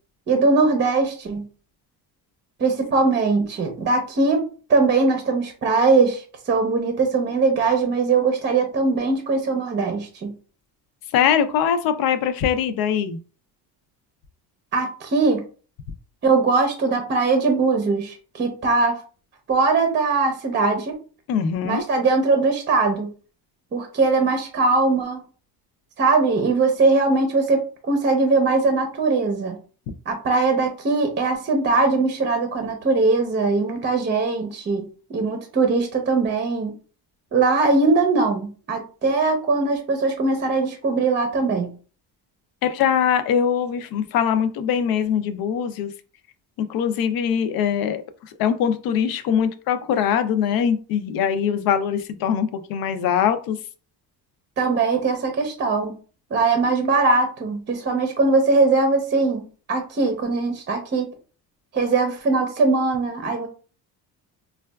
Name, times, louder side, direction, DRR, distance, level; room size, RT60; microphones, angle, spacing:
voice 1, 0.3-1.4 2.6-4.4 4.7-10.3 14.7-15.4 16.2-18.9 19.5-20.9 21.6-23.1 23.7-25.2 26.0-29.6 30.1-34.8 35.1-36.7 37.3-41.7 54.6-56.0 56.3-61.1 61.7-63.5, right 3 dB, 25° right, 5 dB, 0.6 m, -21 dB
voice 2, 11.1-13.2 21.3-21.8 42.6-45.9 46.6-53.6, left 8 dB, 60° left, 10 dB, 0.6 m, -22 dB
4.0 x 2.3 x 2.3 m, 0.38 s
cardioid pair, 135°, 39 cm